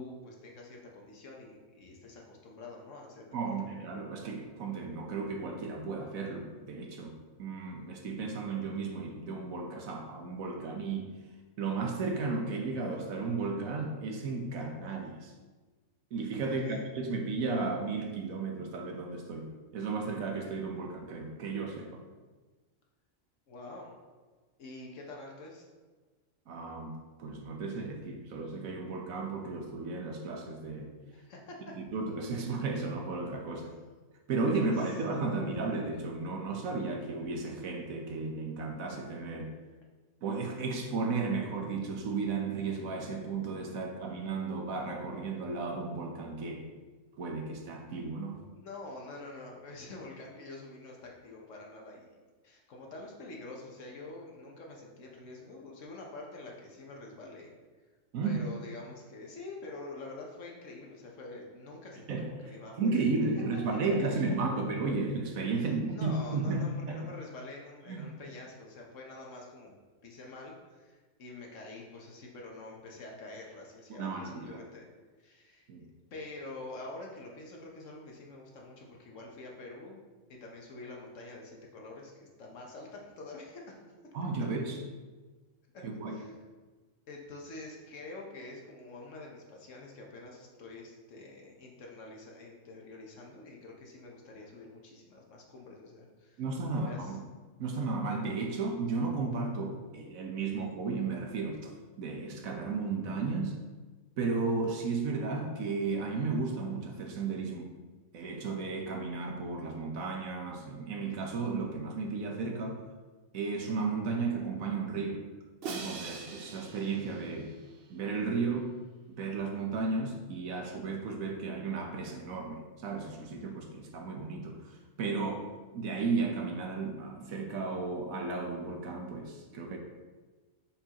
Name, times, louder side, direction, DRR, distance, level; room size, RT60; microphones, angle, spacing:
voice 1, 0.0-3.5 16.4-16.8 23.5-23.9 24.6-25.7 31.1-31.8 34.8-34.9 48.5-52.2 52.4-57.5 58.2-63.0 63.7-63.8 65.6-69.7 70.0-74.8 75.2-75.7 76.1-80.0 80.3-83.8 85.7-86.3 87.1-96.4 96.7-97.2, left 2 dB, 65° left, -1 dB, 1.4 m, -46 dB
voice 2, 3.3-7.1 7.4-11.1 11.6-15.3 16.1-22.0 26.5-26.9 27.2-30.9 31.7-33.7 34.3-39.5 40.2-46.6 47.2-48.4 58.1-58.4 62.1-62.3 62.8-67.1 67.9-68.1 74.0-74.6 75.7-75.9 84.1-84.8 85.8-86.2 96.4-97.2 97.6-101.7 102.0-103.6 104.2-107.7 108.1-112.8 113.3-115.2 115.7-117.5 117.9-118.7 119.1-124.7 125.0-125.5 125.7-129.8, right 4 dB, 85° right, 2 dB, 1.3 m, -34 dB
Crash cymbal, 115.6-117.8, right 4 dB, 55° right, 0.7 m, -42 dB
7.0 x 5.3 x 2.9 m, 1.3 s
omnidirectional pair, 1.4 m